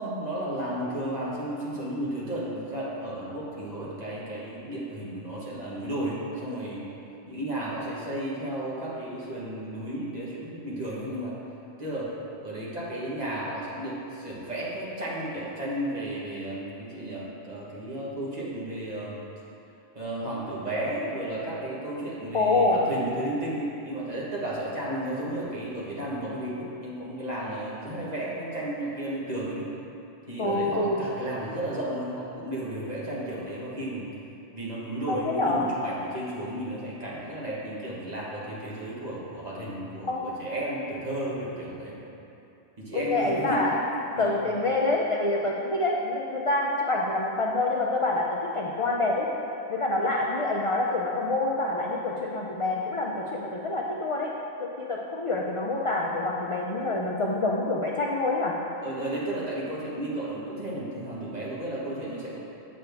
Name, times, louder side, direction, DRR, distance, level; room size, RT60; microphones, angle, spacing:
voice 1, 0.0-6.8 7.3-11.4 11.8-12.1 12.4-19.2 19.9-29.7 30.3-34.1 34.5-42.0 42.8-43.8 44.1-44.3 58.8-62.4, right 1 dB, 35° right, -6 dB, 1.4 m, -33 dB
voice 2, 22.3-22.8 30.4-31.0 35.1-35.7 40.1-40.3 42.9-43.8 44.2-49.3 49.7-54.3 54.6-58.6, left 2 dB, 50° left, -2 dB, 0.4 m, -26 dB
7.9 x 6.3 x 3.4 m, 2.8 s
omnidirectional pair, 1.2 m